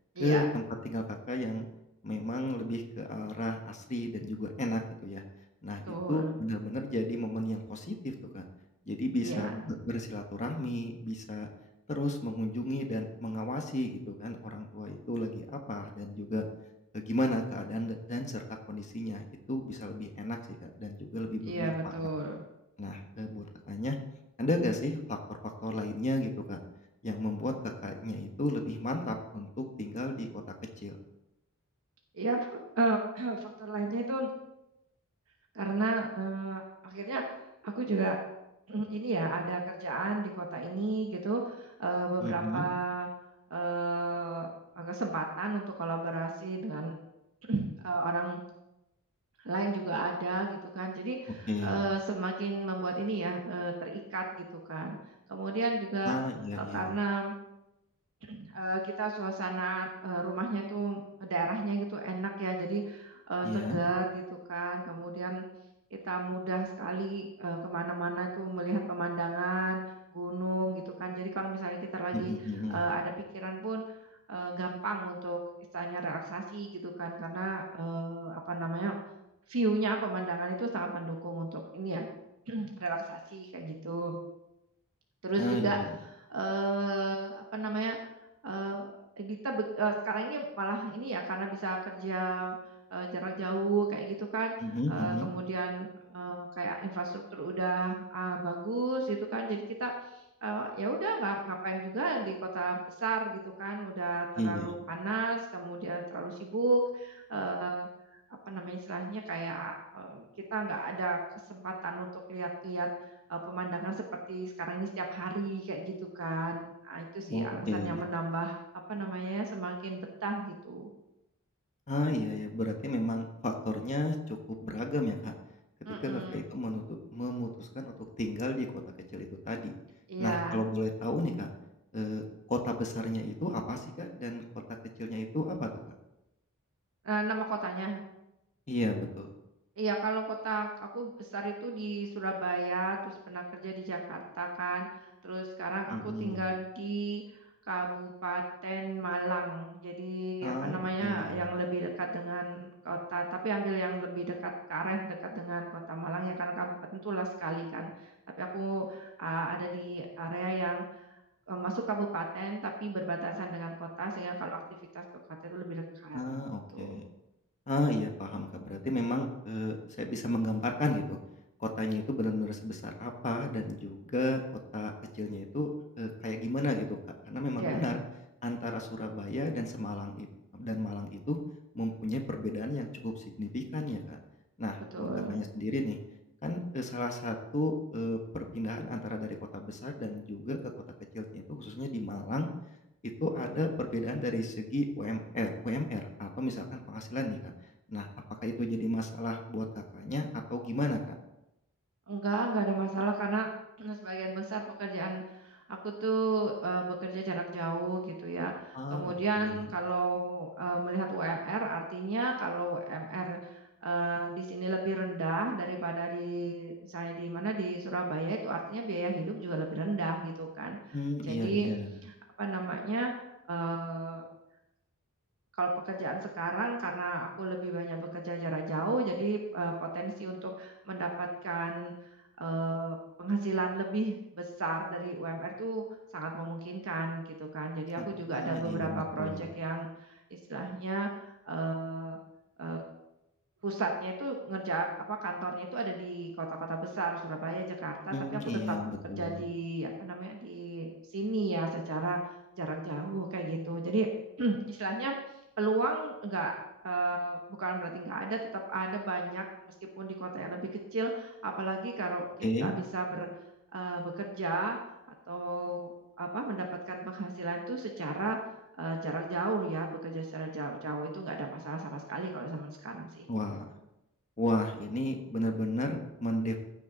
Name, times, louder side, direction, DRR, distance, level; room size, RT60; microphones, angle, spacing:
voice 1, 0.2-1.7 2.0-5.2 5.6-8.4 8.8-11.5 11.9-16.5 16.9-21.9 22.8-24.0 24.4-26.6 27.0-27.5 27.8-30.3 30.8-31.0 42.2-42.7 51.5-51.8 56.0-56.9 63.4-63.8 72.1-72.8 85.4-85.9 94.6-95.3 104.4-104.7 117.3-118.0 121.9-125.3 126.0-126.8 127.1-128.7 129.1-129.8 130.2-131.5 131.9-132.2 132.5-134.5 135.0-135.7 138.7-139.3 145.9-146.4 150.4-151.5 166.1-167.0 167.7-171.2 171.6-174.4 174.7-177.0 177.3-178.0 178.4-180.3 180.5-181.4 181.7-184.2 184.6-186.0 186.4-190.6 191.1-192.5 193.0-197.5 197.9-201.0 208.7-209.6 220.9-222.0 238.0-238.1 238.3-239.4 248.1-249.4 262.4-262.7 273.3-273.6 274.4-276.6, left 1 dB, 35° left, 4 dB, 1.3 m, -34 dB
voice 2, 5.9-6.3 9.2-9.5 21.5-22.4 32.1-34.3 35.5-37.2 37.6-38.2 38.7-43.1 43.5-46.9 47.5-48.4 49.4-55.0 55.3-56.2 56.5-57.3 58.3-64.2 64.5-65.4 65.9-72.3 72.7-74.0 74.3-75.4 75.7-79.0 79.5-82.1 82.5-84.2 85.2-85.8 86.3-88.0 88.4-92.6 92.9-94.5 94.9-108.2 108.5-110.2 110.5-111.2 111.5-112.9 113.3-118.6 118.9-120.9 125.9-126.3 130.1-130.6 137.0-138.0 139.8-147.2 147.7-158.1 158.4-160.8 161.5-164.6 164.9-165.0 165.4-166.2 166.7-167.0 177.6-177.8 184.9-185.4 202.1-203.5 203.8-221.0 221.3-221.7 222.0-223.1 223.5-224.3 225.6-231.9 232.4-235.8 236.1-242.2 242.6-242.8 243.6-248.1 248.5-248.8 249.0-252.2 252.6-254.1 254.4-255.1 255.6-256.5 256.8-259.4 260.0-262.3 262.6-263.3 263.7-264.8 265.3-268.4 268.8-273.3, right 3 dB, 70° right, 2 dB, 1.1 m, -33 dB
15.0 x 6.4 x 4.0 m, 0.87 s
head